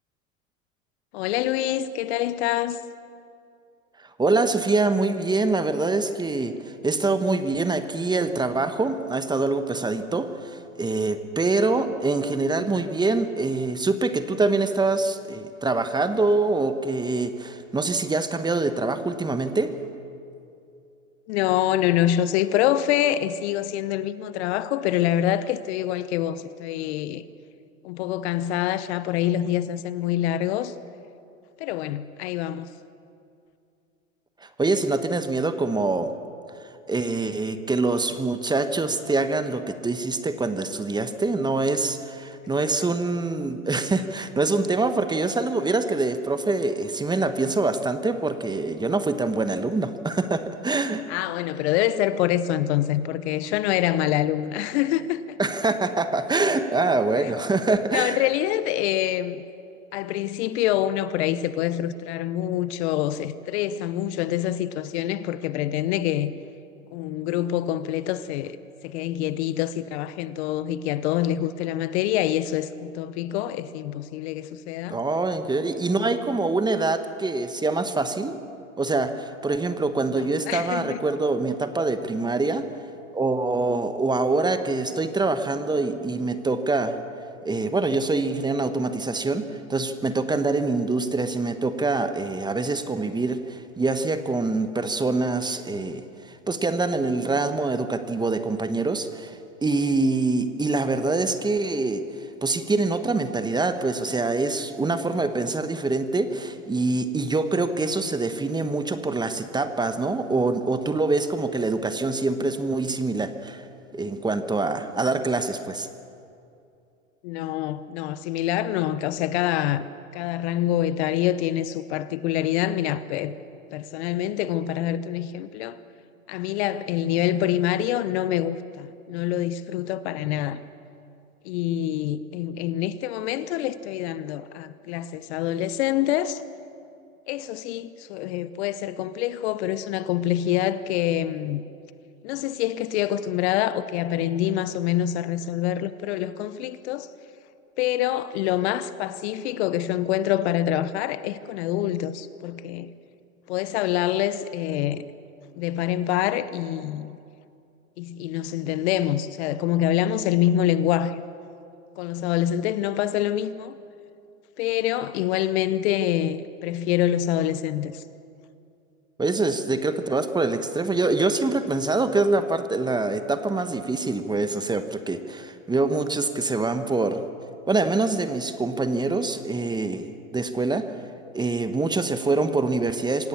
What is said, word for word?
Hola Luis, ¿qué tal estás? Hola Sofía, muy bien. La verdad es que he estado muy bien aquí. El trabajo ha estado algo pesadito, eh, pero en general muy bien. Eh, supe que tú también estabas eh, trabajando o que no sé si ya has cambiado de trabajo últimamente. No, no, no, yo soy profe, eh, sigo siendo el mismo trabajo, pero la verdad que estoy igual que vos, estoy un poco cansada ya, por ahí los días se hacen muy largos, pero bueno, ahí vamos. Oye, si no tienes miedo como eh, que los muchachos te hagan lo que tú hiciste cuando estudiaste, no es, no es un, no es un tema porque yo salgo, vieras que de profe eh, sí me la pienso bastante porque yo no fui tan buen alumno. Ah, bueno, pero debe ser por eso entonces, porque yo no era mala alumna. Ah, bueno. No, en realidad eh, al principio uno por ahí se puede frustrar mucho o se estresa mucho ante esas situaciones porque pretende que un grupo completo se, se queden quietitos y trabajen todos y que a todos les guste la materia y eso es utópico, es imposible que suceda. Oh, increíble. ¿Y no hay como una edad que sea más fácil? O sea, por ejemplo, cuando yo estaba, recuerdo mi etapa de primaria, o, o ahora que estoy trabajando y, y me toca, eh, bueno, yo soy ingeniero en automatización, entonces me toca andar en industrias y me toca eh, a veces convivir ya sea con personas eh, pues que andan en el ramo educativo de compañeros y, y la verdad es que, pues sí tienen otra mentalidad, pues, o sea, es una forma de pensar diferente y, y yo creo que eso se define mucho por las etapas, ¿no? O, o tú lo ves como que la educación siempre es muy similar en cuanto a, a dar clases, pues. No, no, similar no, o sea, cada, cada rango etario tiene su particularidad. Mira, pe- personalmente, como para darte un ejemplo, a mí la- el nivel primario no me gusta, no lo disfruto para nada. Y en, en este momento le estoy dando a clases adolescentes. Eso sí, su- eh, puede ser complejo, pero es una complejidad que mm, no sé si es que estoy acostumbrada o que aprendí más o menos a resolver los, pro- los conflictos, pero lo más pacífico que yo encuentro para trabajar es con adultos, porque podés hablarles eh, de par en par y, y, y nos entendemos, o sea, como que hablamos el mismo lenguaje. Con los adolescentes no pasa lo mismo, pero igualmente prefiero los adolescentes. Pues eso es, de- creo que te vas por el extremo. Yo, yo siempre he pensado que es la parte, la etapa más difícil, pues, o sea, porque veo muchos que se van por, bueno, al menos de mis compañeros eh, de escuela, eh, muchos se fueron por universidades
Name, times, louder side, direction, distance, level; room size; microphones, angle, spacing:
voice 1, 1.1-2.8 21.3-27.2 27.8-30.7 31.6-32.7 51.1-55.4 57.2-57.3 57.9-59.4 59.9-66.3 66.9-68.6 68.8-75.0 80.4-81.0 117.2-119.8 120.1-123.3 123.7-125.8 126.3-130.6 131.4-136.4 137.3-141.6 142.2-147.1 147.8-152.9 153.5-155.1 155.6-157.1 158.0-161.2 162.0-163.8 164.6-168.0, left 12 dB, 50° left, 0.9 m, -25 dB
voice 2, 4.0-19.8 34.4-36.1 36.6-51.0 55.4-58.2 74.9-78.3 78.8-82.7 83.1-87.0 87.4-102.0 102.4-113.6 113.9-115.9 169.2-177.2 177.7-180.9 181.3-183.3, right 3 dB, 10° right, 1.2 m, -25 dB
26.5 x 17.5 x 7.2 m
hypercardioid pair, 100°, 42 cm